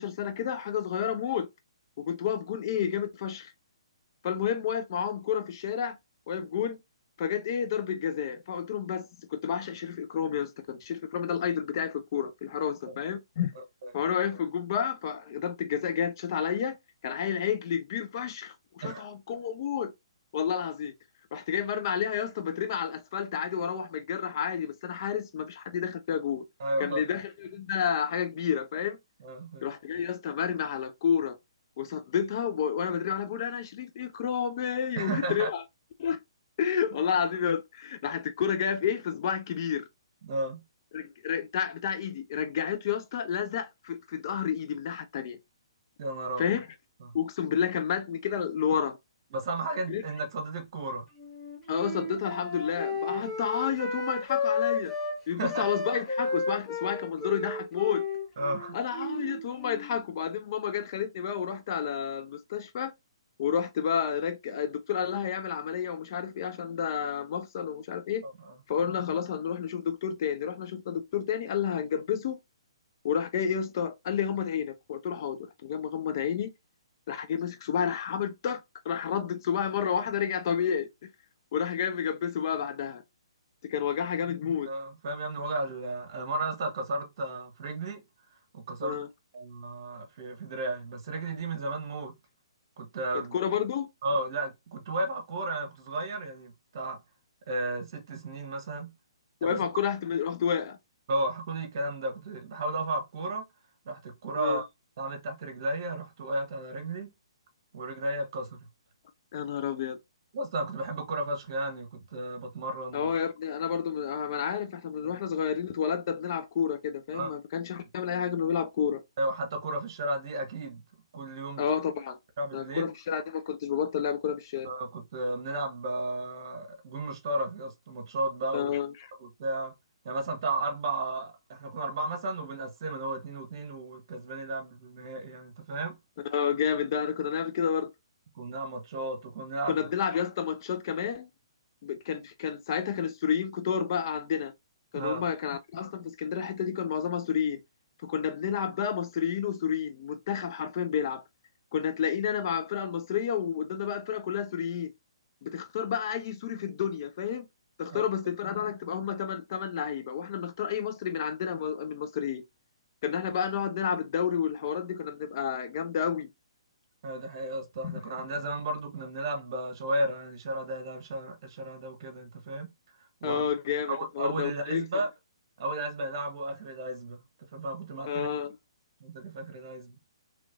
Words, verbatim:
سنة كده، حاجة صغيرة موت، وكنت واقف جون ايه جامد فشخ. فالمهم واقف معاهم كورة في الشارع، واقف جون، فجت ايه ضربة جزاء، فقلت لهم بس كنت بعشق شريف إكرامي يا اسطى، كان شريف إكرامي ده الايدول بتاعي في الكورة في الحراسة فاهم. فانا واقف في الجون بقى، فضربة الجزاء جت شاط عليا، كان عيل عجل كبير فشخ وشاطها بقوة موت والله العظيم. رحت جاي مرمي عليها يا اسطى، بترمي على الاسفلت عادي واروح متجرح عادي، بس انا حارس مفيش حد يدخل فيها جول، كان اللي داخل فيها جول ده حاجه كبيره فاهم. رحت جاي يا اسطى مرمي على الكوره وصديتها، وانا بترمي عليها بقول انا شريف اكرامي والله العظيم يا اسطى. راحت الكوره جايه في ايه في صباعي الكبير اه بتاع بتاع ايدي، رجعته يا اسطى لزق في, في ظهر ايدي من الناحيه الثانيه فاهم. واقسم بالله كان ماتني كده لورا، بس اهم حاجه انك صديت الكوره. اه صديتها الحمد لله. قعدت اعيط وهم يضحكوا عليا، يبصوا على صباعي يضحكوا، صباعي صباعي كان منظره يضحك موت. انا اعيط وهم يضحكوا. بعدين ماما جت خدتني بقى ورحت على المستشفى، ورحت بقى هناك الدكتور قال لها هيعمل عمليه ومش عارف ايه عشان ده مفصل ومش عارف ايه. فقلنا خلاص هنروح نشوف دكتور تاني. رحنا شفنا دكتور تاني قال لها هنجبسه، وراح جاي ايه يا اسطى قال لي غمض عينك، وقلت له حاضر. رحت جاي مغمض عيني، راح جاي ماسك صباعي، راح عامل تك، راح ردت صباعي مره واحده رجع طبيعي، وراح جاي مجبسه بقى بعدها. كان وجعها جامد موت فاهم يا ابني. وجع انا مره يا اسطى كسرت في رجلي وكسرت في في دراعي، بس رجلي دي من زمان موت. كنت كانت كوره برضو؟ اه لا كنت واقف على الكوره، يعني كنت صغير يعني بتاع آه ست سنين مثلا، واقف على الكوره رحت رحت واقع. اه حكوا لي الكلام ده، كنت بحاول اقف على الكوره، راحت الكوره اتعملت تحت رجليا، رحت وقعت على رجلي ورجليا اتكسرت. يا نهار ابيض. بس انا كنت بحب الكوره فشخ يعني، كنت بتمرن. اه يا ابني انا برضو من... ما انا عارف احنا من واحنا صغيرين اتولدنا بنلعب كوره كده فاهم. ما كانش حد بيعمل اي حاجه انه بيلعب كوره. ايوه حتى كوره في الشارع دي اكيد كل يوم. اه طبعا الكوره في الشارع دي ما كنتش ببطل لعب كوره في الشارع. آه كنت بنلعب جون مشترك يا اسطى، ماتشات بقى آه. وبتاع يعني مثلا بتاع اربع، احنا كنا اربعه مثلا وبنقسمها اللي هو اتنين واتنين، والكسبان يلعب النهائي يعني انت فاهم. اه جامد ده، انا كنا بنعمل كده برضه. كنا بنلعب ماتشات وكنا بنلعب كنا بنلعب يا اسطى ماتشات كمان. كان كان ساعتها كان السوريين كتار بقى عندنا، كانوا هم كان عندنا اصلا في اسكندريه الحته دي كان معظمها سوريين، فكنا بنلعب بقى مصريين وسوريين، منتخب حرفيا بيلعب. كنا تلاقيني انا مع الفرقه المصريه وقدامنا بقى الفرقه كلها سوريين، بتختار بقى اي سوري في الدنيا فاهم، تختاره بس الفرقه بتاعتك تبقى هم تمن تمن لعيبه، واحنا بنختار اي مصري من عندنا من المصريين. كنا احنا بقى نقعد نلعب الدوري والحوارات دي، كنا بنبقى جامده قوي. ايوه دي حقيقة يا اسطى. احنا كنا عندنا زمان برضو كنا بنلعب شوارع، يعني الشارع ده يلعب شارع الشارع ده وكده انت فاهم. اه جامد. أول اول العزبة اول عزبة يلعبوا اخر العزبة انت فاهم. انا كنت معاك اه انت كيف اخر العزبة.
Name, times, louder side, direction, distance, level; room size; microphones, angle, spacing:
voice 1, 0.0-1.5 2.0-3.5 4.2-6.0 6.3-6.8 7.2-13.5 13.9-16.8 17.0-19.9 20.3-20.9 21.3-26.4 26.8-29.0 29.6-31.4 31.8-35.6 36.0-36.2 36.6-39.9 40.9-45.4 46.4-46.7 47.1-49.0 49.9-50.0 51.7-54.9 55.3-58.0 58.7-62.9 63.4-68.2 68.7-72.4 73.0-76.5 77.1-81.1 81.5-83.0 83.6-84.7 88.8-89.1 93.3-93.9 99.4-100.8 104.3-104.6 109.3-110.0 112.9-119.0 121.6-122.2 122.5-124.7 128.5-128.9 136.3-137.9 139.7-141.3 141.8-144.5 144.9-147.6 148.0-151.2 151.7-154.9 155.4-157.5 157.8-162.4 163.0-166.3 167.8-168.0 173.2-175.0 178.1-178.6, left 8 dB, 45° left, 0.5 m, -30 dB
voice 2, 26.6-27.0 29.2-29.7 35.0-35.5 40.2-40.6 46.0-46.6 47.0-47.1 49.3-51.1 53.1-53.3 55.3-55.7 58.4-58.8 68.2-68.6 84.7-88.0 88.5-89.0 89.3-92.1 92.8-93.3 94.0-97.0 97.5-98.9 99.4-99.7 101.1-103.4 103.9-104.6 105.0-107.1 107.7-108.6 110.3-113.1 115.0-115.2 117.1-117.3 119.2-120.8 121.1-121.6 122.4-122.9 124.6-128.7 129.2-129.7 130.0-136.0 138.3-139.9 144.9-145.3 157.9-158.0 167.0-172.7 173.2-173.5 173.9-175.1 175.6-178.3 179.0-180.0, right 2 dB, 50° right, 1.0 m, -33 dB
Wind instrument woodwind instrument, 51.2-55.2 55.5-60.0, left 4 dB, 20° left, 1.8 m, -32 dB
3.1 x 3.0 x 2.4 m
figure-of-eight pair, 130°, 3 cm